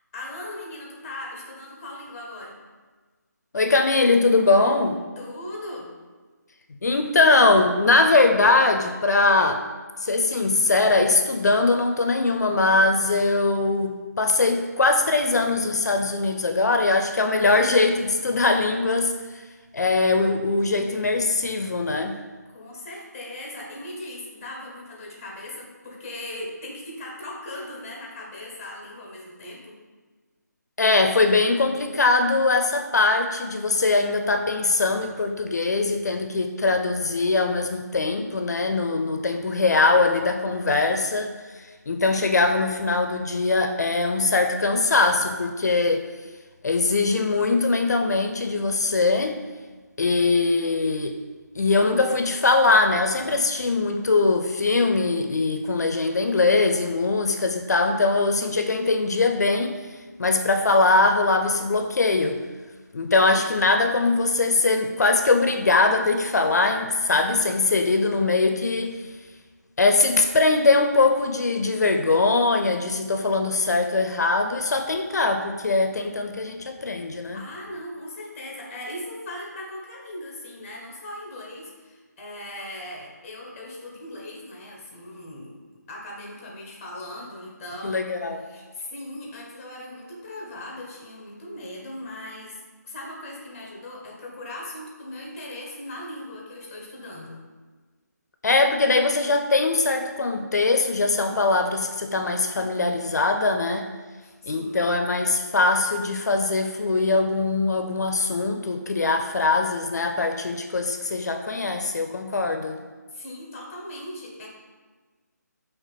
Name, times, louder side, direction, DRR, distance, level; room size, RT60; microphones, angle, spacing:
voice 1, 0.1-2.6 5.2-5.9 19.4-19.6 22.1-29.8 77.3-88.0 88.4-97.4 104.2-104.8 113.1-114.5, left 1 dB, 10° left, -2 dB, 0.6 m, -38 dB
voice 2, 3.5-5.0 6.8-9.6 10.0-19.4 19.7-22.1 30.8-41.3 41.9-46.0 46.6-49.4 50.0-51.2 51.6-59.8 60.2-62.4 62.9-68.9 69.8-77.4 87.8-88.4 98.4-103.9 104.5-112.8, left 3 dB, 65° left, 5 dB, 0.4 m, -21 dB
5.6 x 2.9 x 3.3 m, 1.4 s
figure-of-eight pair, 170°, 10 cm